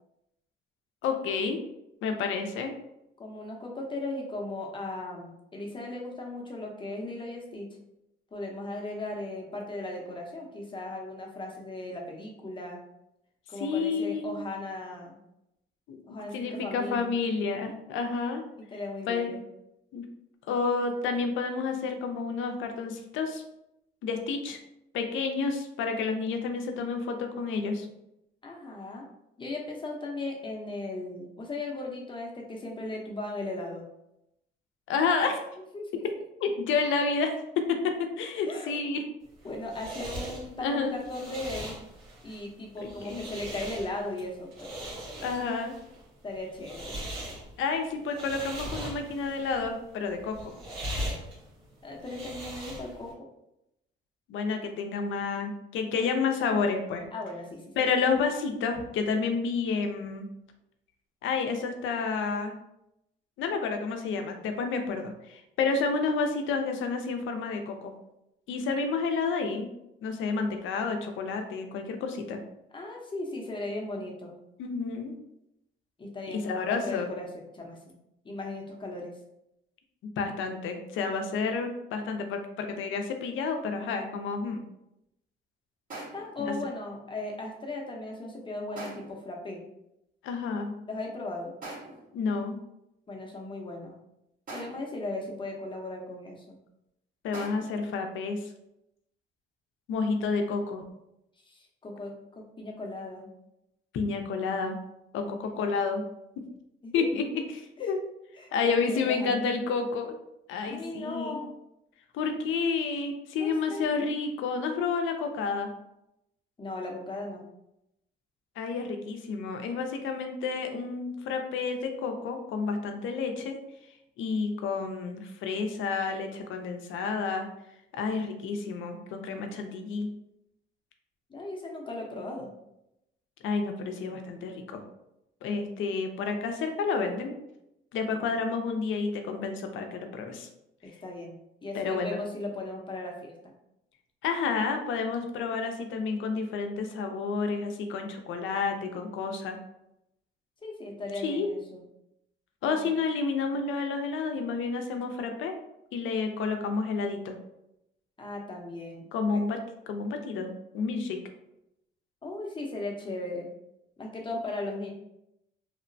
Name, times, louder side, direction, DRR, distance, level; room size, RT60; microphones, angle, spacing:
voice 1, 1.0-1.6 2.0-2.7 13.6-14.4 15.9-16.0 16.3-18.4 19.1-19.3 19.9-20.0 20.5-23.4 24.0-24.6 24.9-27.9 34.9-35.4 36.4-39.0 40.6-40.9 42.8-43.2 45.2-45.8 47.6-50.5 54.3-57.0 57.8-60.3 61.2-62.5 63.4-67.9 68.5-69.7 70.0-72.4 74.6-75.2 76.3-77.1 80.2-84.6 86.4-86.5 90.2-90.7 92.1-92.6 97.2-98.5 99.9-100.8 103.9-104.8 105.1-106.0 106.9-108.0 108.5-110.2 110.5-111.4 112.1-115.7 118.6-123.6 124.2-127.5 127.9-130.1 133.4-134.8 135.4-137.4 137.9-140.5 141.7-142.2 144.2-149.6 151.2-151.5 152.6-155.5 155.9-157.3 159.1-159.6 159.9-161.2, left 4 dB, 80° left, 5 dB, 0.5 m, -30 dB
voice 2, 3.2-7.7 8.3-12.8 13.5-15.2 16.1-17.7 18.7-19.4 28.4-29.1 29.4-33.9 35.7-36.0 38.4-38.8 39.4-41.8 42.2-44.7 46.2-47.1 51.8-53.2 57.1-57.6 72.7-74.4 76.0-78.0 78.2-79.1 86.1-89.6 90.9-91.6 93.1-94.0 94.5-96.6 101.4-103.3 105.2-105.3 106.8-107.1 107.8-108.0 108.4-109.5 110.7-111.5 113.4-113.9 116.6-117.5 131.3-132.5 138.1-138.2 140.8-141.3 141.6-143.5 150.6-151.8 152.7-152.9 158.2-159.4 162.2-163.5 164.0-164.9, left 2 dB, 25° left, 0 dB, 0.7 m, -37 dB
sound 1, 39.3-53.1, equal, 90° right, 1.2 m, -40 dB
sound 2, 85.9-86.4 88.8-89.3 91.6-92.2 94.5-95.0 97.3-97.8, right 2 dB, 45° right, 1.2 m, -42 dB
2.9 x 2.1 x 2.6 m, 0.83 s
cardioid pair, 90°, 20 cm